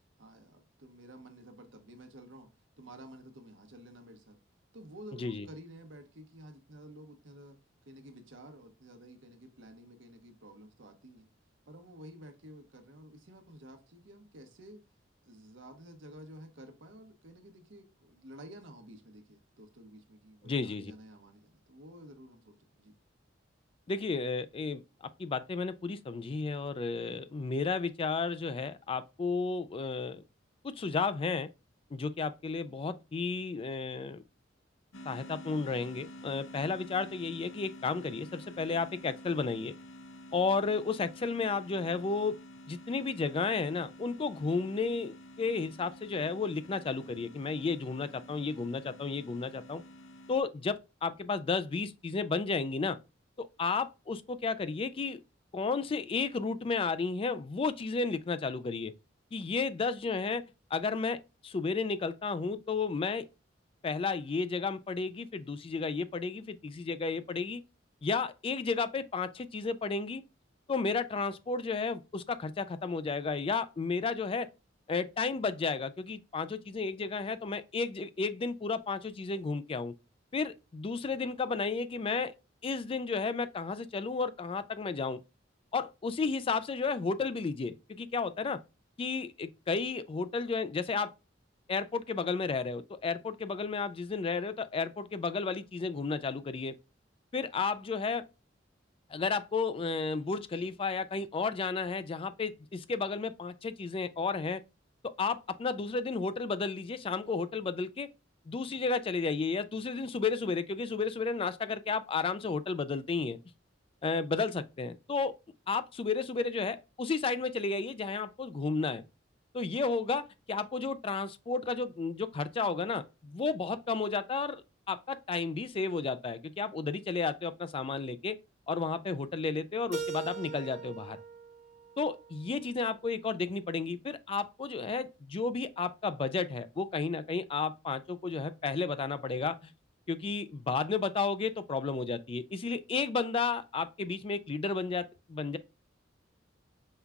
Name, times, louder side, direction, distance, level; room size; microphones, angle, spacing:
voice 1, 0.2-2.5 2.8-4.4 4.7-7.6 7.9-11.3 11.7-14.9 15.2-22.9, right 1 dB, 80° right, 0.9 m, -51 dB
voice 2, 20.4-20.9 23.9-30.2 30.6-31.5 31.9-34.2 35.1-39.7 40.3-42.3 42.7-49.8 50.3-53.0 53.4-55.2 55.5-58.9 59.3-60.4 60.7-61.2 61.4-63.2 63.8-67.6 68.0-70.2 70.7-74.5 74.9-79.9 80.3-82.3 82.6-85.2 85.7-88.6 89.0-91.1 91.7-96.8 97.3-98.2 99.1-104.6 105.0-108.1 108.5-113.4 114.0-115.3 115.7-119.0 119.5-124.6 124.9-128.4 128.7-131.2 132.0-139.7 140.1-145.6, left 4 dB, 30° left, 0.3 m, -32 dB
sound 1, 34.9-50.4, left 1 dB, 80° left, 0.6 m, -50 dB
Keyboard (musical), 129.9-132.8, right 4 dB, 40° right, 0.8 m, -41 dB
5.5 x 2.3 x 3.5 m
head